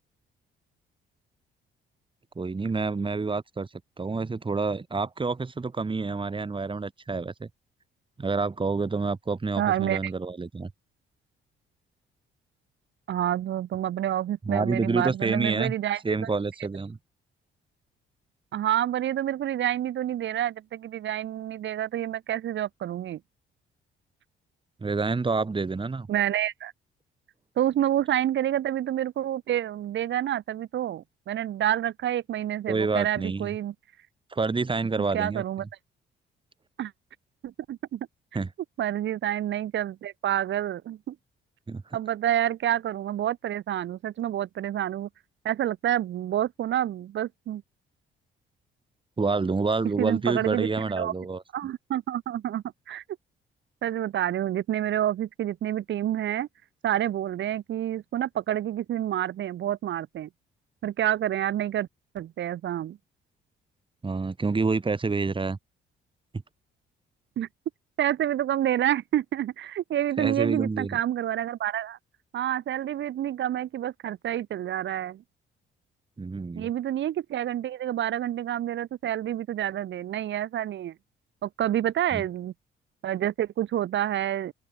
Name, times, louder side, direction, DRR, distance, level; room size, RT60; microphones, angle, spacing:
voice 1, 2.4-3.7 4.0-7.5 8.2-10.7 14.4-15.7 16.0-17.0 24.8-26.1 32.7-33.5 34.3-35.4 38.3-38.5 41.7-41.8 49.2-51.4 64.0-65.6 70.2-71.0 76.2-76.7 82.1-82.2, right 4 dB, 25° right, 3.0 m, -28 dB
voice 2, 9.6-10.1 13.1-16.0 18.5-23.2 26.1-26.7 27.6-33.7 35.1-35.6 36.8-36.9 37.4-38.0 38.8-41.1 41.9-45.1 45.4-47.6 50.0-50.7 51.0-51.1 51.5-53.0 53.8-56.5 56.8-60.3 60.8-61.9 62.1-63.0 67.4-67.5 68.0-72.0 72.3-75.2 76.6-80.9 81.4-82.5 83.0-84.5, right 11 dB, 70° right, 1.4 m, -28 dB
open air
cardioid pair, 90°, 20 cm